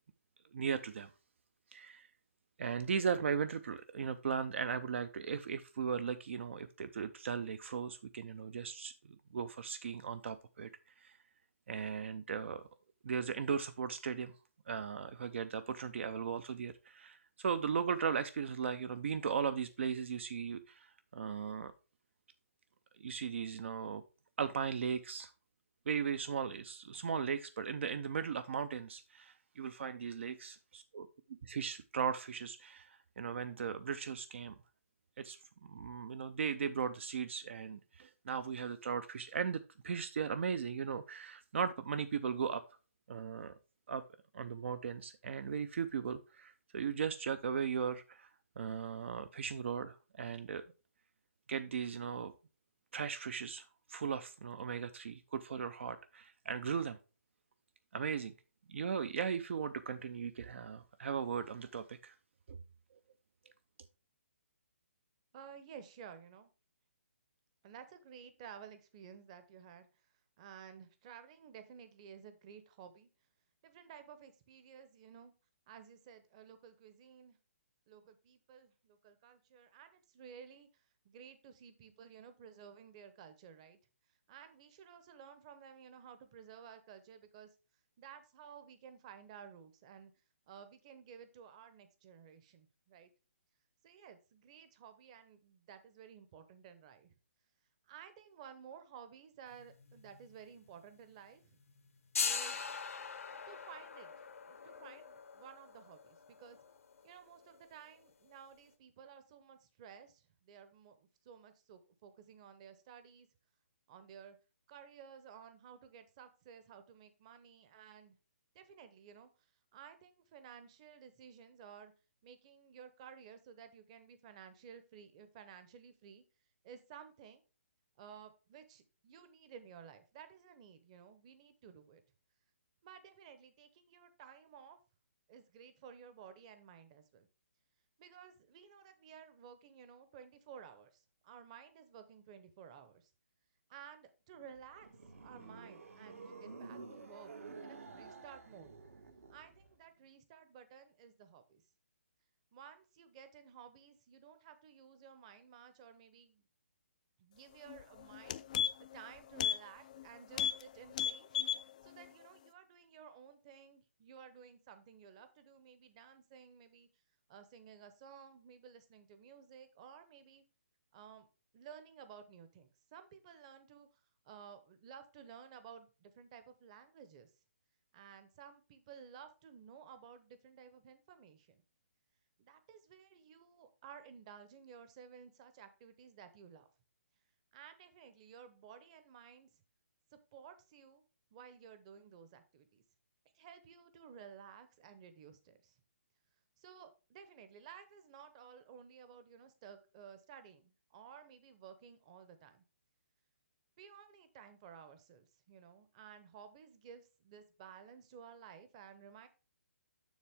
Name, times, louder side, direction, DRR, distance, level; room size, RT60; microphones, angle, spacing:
voice 1, 0.5-1.1 1.7-2.1 2.6-8.9 9.3-10.7 11.0-11.2 11.7-12.7 13.0-14.3 14.7-21.7 23.0-24.0 24.4-25.3 25.9-31.1 31.4-34.6 35.2-42.6 43.1-43.5 43.9-44.0 44.3-48.3 48.6-50.6 51.5-52.3 52.9-57.0 57.9-58.3 58.7-62.1 62.5-62.6, right 6 dB, 55° right, 11 dB, 0.5 m, -37 dB
voice 2, 65.3-66.5 67.6-70.0 70.4-73.1 73.6-75.3 75.7-77.4 77.9-83.8 84.3-87.5 88.0-90.1 90.5-93.1 93.8-97.1 97.8-101.6 102.2-102.6 103.5-104.1 104.5-106.6 107.0-113.3 113.9-114.4 114.7-118.2 118.5-119.3 119.7-121.9 122.2-126.2 126.6-127.4 128.0-132.0 132.8-134.8 135.3-137.3 138.0-143.1 143.7-147.3 147.6-148.7 149.3-151.6 152.5-156.4 157.2-158.4 158.9-161.3 161.8-166.9 167.3-170.4 170.9-171.3 171.5-173.9 174.2-177.3 177.9-181.6 182.4-186.7 187.5-189.5 190.1-191.0 191.3-192.8 193.3-195.8 196.6-202.6 203.8-209.3, right 8 dB, 25° right, 10 dB, 0.8 m, -55 dB
sound 1, 99.5-100.4 100.7-100.8 101.6-108.3, left 5 dB, 75° left, 1.1 m, -42 dB
sound 2, 144.4-149.8, right 4 dB, 75° right, 1.4 m, -51 dB
sound 3, 157.7-157.8 158.1-159.0 159.4-159.6 159.9-160.0 160.3-160.6 160.9-161.6 162.0-162.1, left 8 dB, 30° left, 0.3 m, -34 dB
7.2 x 6.0 x 3.5 m, 0.33 s
hypercardioid pair, 165°, 8 cm